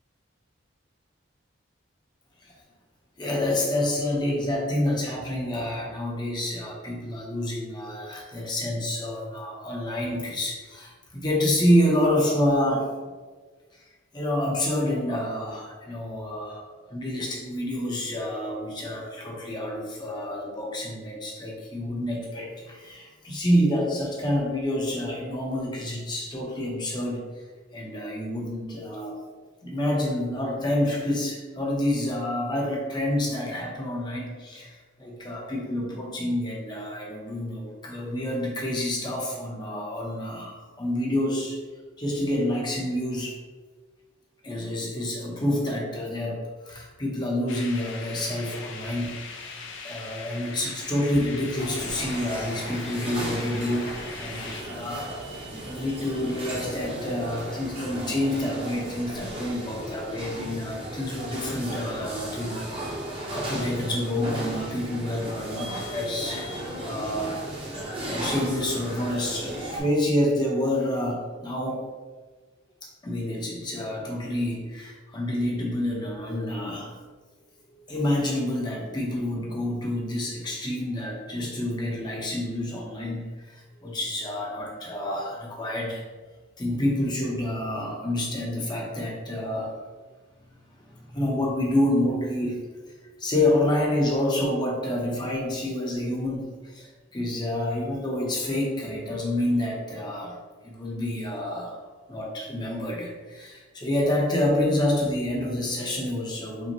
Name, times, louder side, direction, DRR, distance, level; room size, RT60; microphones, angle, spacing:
voice 1, 3.2-12.9 14.1-27.2 27.7-29.2 29.6-41.6 42.0-43.4 44.4-49.2 49.8-63.0 63.3-66.5 66.8-67.8 68.0-71.8 73.0-77.0 77.9-86.0 86.6-89.7 90.8-92.6 93.2-100.4 100.6-101.8 102.1-106.7, left 1 dB, 20° left, -2 dB, 0.7 m, -28 dB
sound 1, 47.5-54.6, left 4 dB, 65° left, 0.5 m, -40 dB
sound 2, 51.6-69.8, right 1 dB, 25° right, 0.8 m, -35 dB
5.2 x 2.1 x 2.9 m, 1.4 s
head